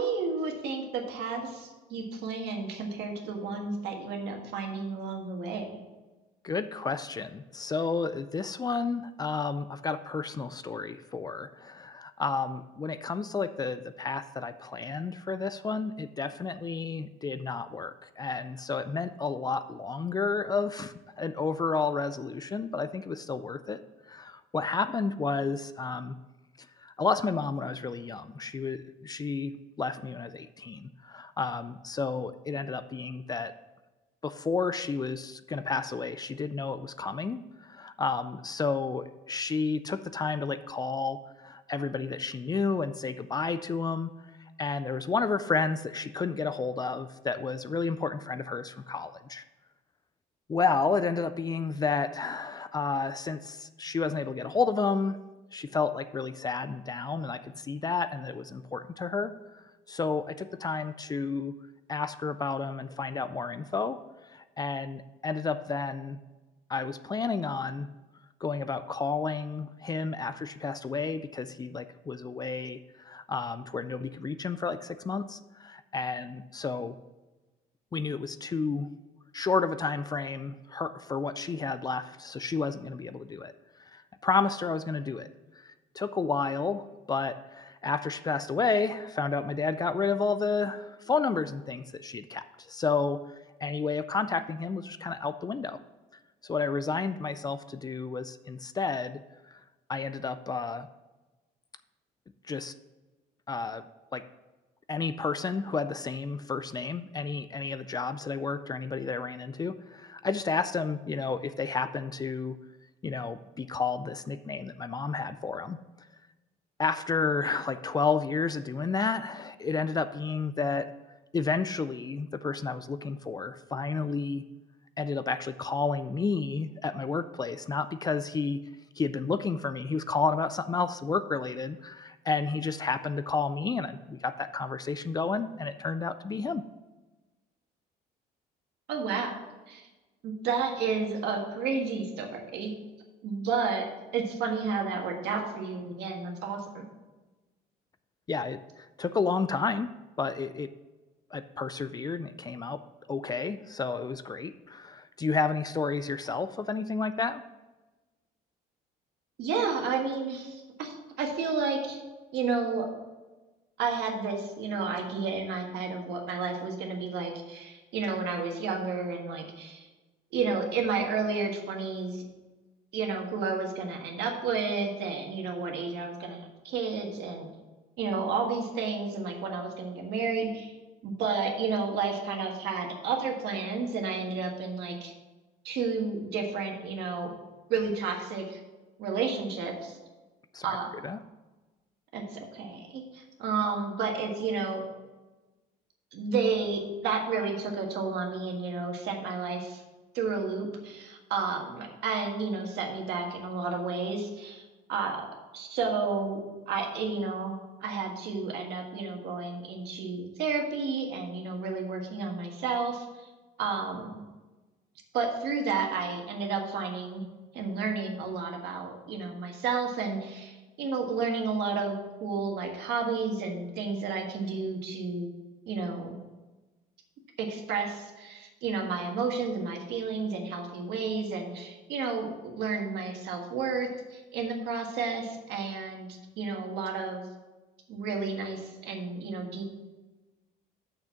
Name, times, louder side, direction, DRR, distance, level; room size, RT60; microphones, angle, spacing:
voice 1, 0.0-5.7 138.9-139.3 139.7-139.9 140.2-142.7 143.2-146.8 159.4-162.0 162.3-162.8 163.8-169.9 170.3-172.2 172.9-177.5 178.0-180.7 181.0-185.1 185.6-187.3 187.7-188.6 189.0-190.0 190.6-191.0 192.1-194.9 196.1-199.8 200.1-205.3 205.5-206.4 206.7-207.5 207.8-213.3 213.6-214.2 215.1-217.2 217.5-225.3 225.7-226.2 227.4-237.3 237.9-239.6, right 5 dB, 80° right, 3 dB, 1.5 m, -31 dB
voice 2, 6.4-23.8 24.1-26.1 26.6-33.5 34.2-44.1 44.6-49.4 50.5-55.2 55.5-61.6 61.9-64.0 64.2-66.2 66.7-67.9 68.4-77.0 77.9-78.9 79.3-83.5 83.9-85.3 85.6-95.8 96.4-99.2 99.5-99.6 99.9-100.9 102.5-102.7 103.5-103.8 104.1-104.2 104.9-112.6 113.0-116.1 116.8-120.9 121.3-124.4 125.0-128.6 129.0-136.6 148.3-149.9 150.2-150.7 151.3-152.8 153.1-157.4 190.5-190.7 191.0-191.2, left 4 dB, 25° left, 13 dB, 0.3 m, -31 dB
6.5 x 6.0 x 5.7 m, 1.2 s
cardioid pair, 110°, 17 cm